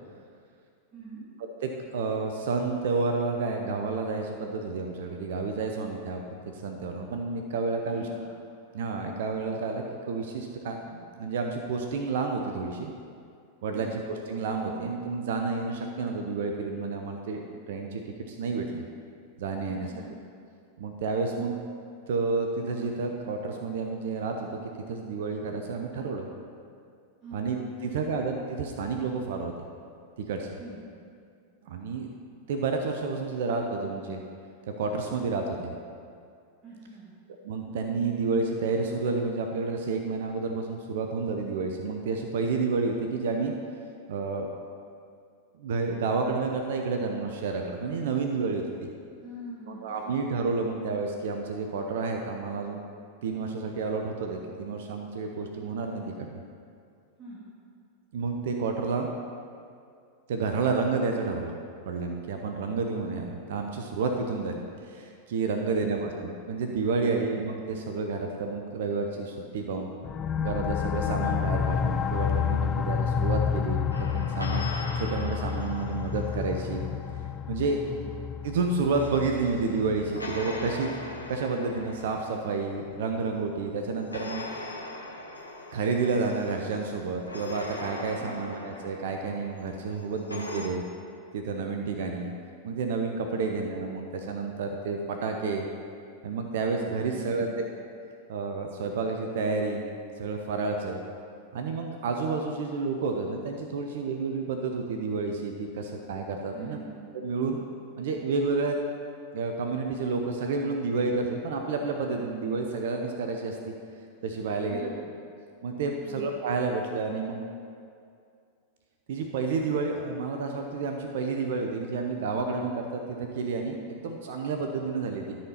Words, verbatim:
प्रत्येक अ, सण त्योहाराला काय आहे, गावाला जायची पद्धत होती आमच्याकडे, की गावी जायचो आम्ही त्या प्रत्येक सण त्योहाराला. पण एका वेळेला काय विषय हं. हां, एका वेळेला काय झालं, की एक विशिष्ट काय म्हणजे आमची पोस्टिंग लांब होती थोडीशी. वडिलांची पोस्टिंग लांब होती आणि मग जाणं-येणं शक्य नव्हतं. दिवाळी पिरियडमध्ये आम्हाला ते ट्रेनचे तिकीट्स नाही भेटले, जाण्या-येण्यासाठी. मग त्यावेळेस मग तर तिथं जिथं क्वार्टर्समध्ये आम्ही जे राहत होतो, की तिथंच दिवाळी करायचं आम्ही ठरवलं. आणि तिथं काय झालं, तिथे स्थानिक लोकं फार होते तिकडचे. आणि ते बऱ्याच वर्षापासून तिथे राहत होते म्हणजे त्या क्वार्टर्समध्ये राहत होते. मग त्यांनी दिवाळीची तयारी सुरू झाली म्हणजे आपल्याकडे कसं एक महिना अगोदरपासून सुरुवात होऊन जाते दिवाळीची. मग ती अशी पहिली दिवाळी होती, की ज्यांनी अ, घर गावाकडे न करता इकडे करणार शहराकडे म्हणजे नवीन दिवाळी होती ती. मग आम्ही ठरवलं मग त्यावेळेस, की आमचं जे क्वार्टर आहे आम्हाला अजून तीन वर्षासाठी अलॉट होत होतं, की तीन वर्ष आमची पोस्टिंग होणार नाही तिकडनं. मग ते क्वार्टरला त्या घराला रंग द्यायचं ठरवलं वडिलांनी, की आपण रंग देऊ नये. तर आमची सुरुवात तिथून झाली, की रंग देण्यापासून. म्हणजे दिवाळी आली, मग ते सगळं घरातलं मग रविवारची सुट्टी पाहून घरातलं सगळं सामान बाहेर काढून दिवाळी रंग द्यायला सुरुवात केली. तर मग सामान छोट्या-मोठ्या सामानांमध्ये मदत करायची. म्हणजे तिथून सुरुवात बघितली मी ती दिवाळीची. की बाबा कशी कशा पद्धतीनं साफ रंगरंगोटी, त्याच्यानंतर मग खरेदीला जाणं घरच्यांसोबत, की बाबा आता काय-काय सामान आणायचं काय-काय नाही. मग घरच्यांसोबत घेऊन गेले तिथं नवीन ठिकाणी. मग ते नवीन कपडे घेणं, मग त्याच्यानंतर ते फटाके आणि मग त्यावेळेस घरीच सगळं ते अ, स्वयंपाकाची तयारी, सगळं फराळाचं. आणि मग आजूबाजूचे जे लोकं होते ना, त्यांची थोडीशी वेगवेगळी पद्धत होती दिवाळीची, की कसं काय करतात आहे ना. तर मिळून म्हणजे वेगवेगळ्या अ, कम्युनिटीचे लोकं सगळे मिळून दिवाळी करतात, पण आपल्या-आपल्या पद्धतीने. दिवाळी सगळ्यांनाच करायची असते तशी पाहायला गेलं तर. मग ते सगळं पाहायला भेटलं आणि मग ती जी पहिली दिवाळी मला तर असं वाटतं ती आमची पहिली दिवाळी होती, जी आम्ही गावाकडे न करता तिथं केली आणि एकदम चांगल्या पद्धतीने झाली ती.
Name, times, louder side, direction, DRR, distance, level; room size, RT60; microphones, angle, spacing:
voice 1, 0.9-1.2 7.8-8.3 13.7-14.0 19.6-20.2 21.2-21.5 27.2-27.5 27.8-27.9 30.6-30.9 36.6-37.1 49.2-50.2 57.2-57.5 65.6-66.1 67.0-67.3 77.7-78.1 88.2-88.5 97.0-97.6 106.5-106.9 114.6-115.1 116.0-116.3, right 2 dB, 30° right, -9 dB, 1.9 m, -45 dB
voice 2, 1.6-6.2 6.6-8.0 8.7-12.9 13.6-14.0 14.3-18.8 19.4-19.9 20.8-21.5 22.1-24.6 24.9-26.3 27.3-29.5 30.2-30.5 31.6-32.1 32.5-34.2 34.7-35.7 37.4-43.5 44.1-44.5 45.5-48.6 49.7-52.8 53.2-56.4 58.1-59.1 60.3-61.6 61.9-69.9 70.4-76.8 77.5-77.8 78.4-84.4 85.7-90.8 91.3-92.3 92.6-95.7 96.2-97.9 98.3-99.8 100.2-101.0 101.5-106.8 107.1-107.7 108.0-108.8 109.3-113.7 114.2-114.9 115.6-117.5 119.1-125.4, right 4 dB, 55° right, 3 dB, 0.6 m, -30 dB
sound 1, 70.0-81.4, left 7 dB, 25° left, 0.3 m, -30 dB
sound 2, 73.9-77.1 78.6-83.5 84.1-90.7, left 2 dB, 85° left, 1.0 m, -41 dB
13.0 x 4.3 x 5.6 m, 2.4 s
figure-of-eight pair, 90°, 0 cm